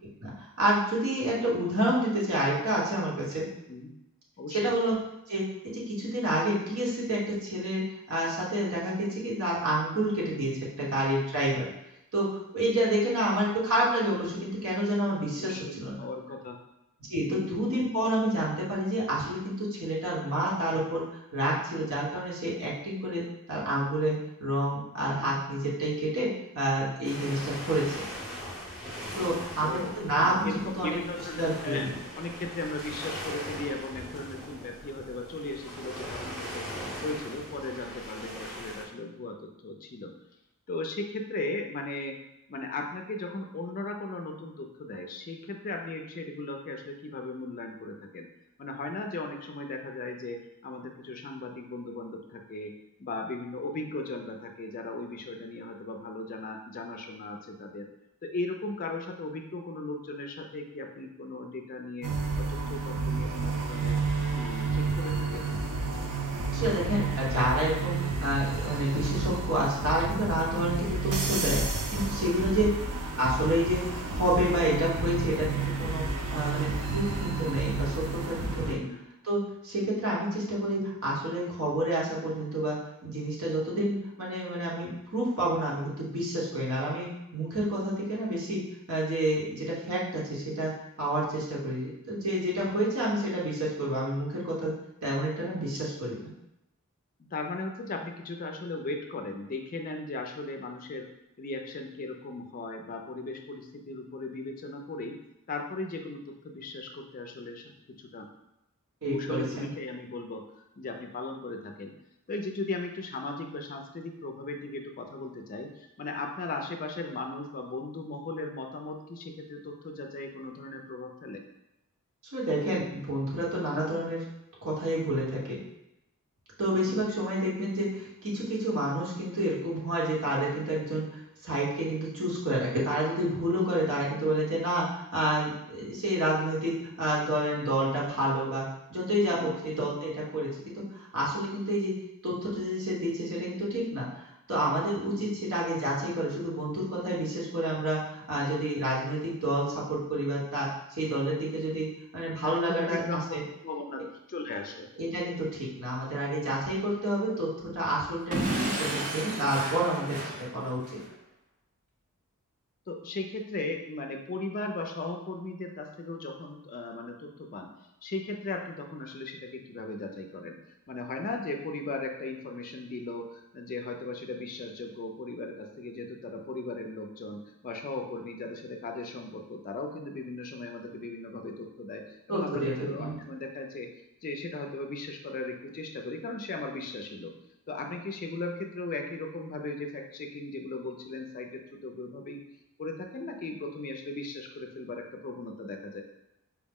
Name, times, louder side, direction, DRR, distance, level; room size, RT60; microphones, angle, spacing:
voice 1, 0.2-3.5 4.5-4.9 5.3-5.4 5.7-10.5 10.8-11.7 12.1-12.3 12.5-16.0 17.1-21.0 21.3-23.2 23.5-24.1 24.4-27.8 29.2-31.0 31.4-31.9 66.5-71.6 71.9-72.7 73.2-73.8 74.1-76.1 76.3-78.8 79.3-82.8 83.0-88.6 88.9-90.7 91.0-94.7 95.0-96.2 109.0-109.7 122.3-124.2 124.6-125.6 126.6-131.0 131.4-134.8 135.1-138.6 138.9-140.8 141.1-141.9 142.2-144.1 144.5-150.7 151.0-151.9 152.1-153.4 155.0-160.8 182.3-183.2, right 1 dB, 70° right, -5 dB, 1.1 m, -29 dB
voice 2, 4.4-4.7 15.3-16.6 17.3-17.5 29.2-30.0 30.4-31.9 32.1-40.1 40.7-42.1 42.5-48.3 48.6-52.7 53.0-57.9 58.2-62.1 62.4-64.0 64.3-65.4 78.5-79.0 97.3-101.1 101.4-105.2 105.5-108.3 109.1-110.4 110.8-111.9 112.3-121.4 126.7-127.0 134.2-134.3 139.2-139.6 145.1-145.4 152.5-153.2 153.6-154.0 154.3-154.9 162.9-167.7 168.0-170.6 170.9-183.9 184.2-187.3 187.7-192.4 192.8-196.0, left 2 dB, 40° left, 4 dB, 0.4 m, -37 dB
sound 1, 27.0-38.8, equal, ahead, 0.8 m, -40 dB
sound 2, 62.0-78.8, right 3 dB, 90° right, 0.6 m, -31 dB
Explosion / Shatter, 158.3-161.1, right 1 dB, 35° right, 0.6 m, -32 dB
4.5 x 2.0 x 3.6 m, 0.86 s
head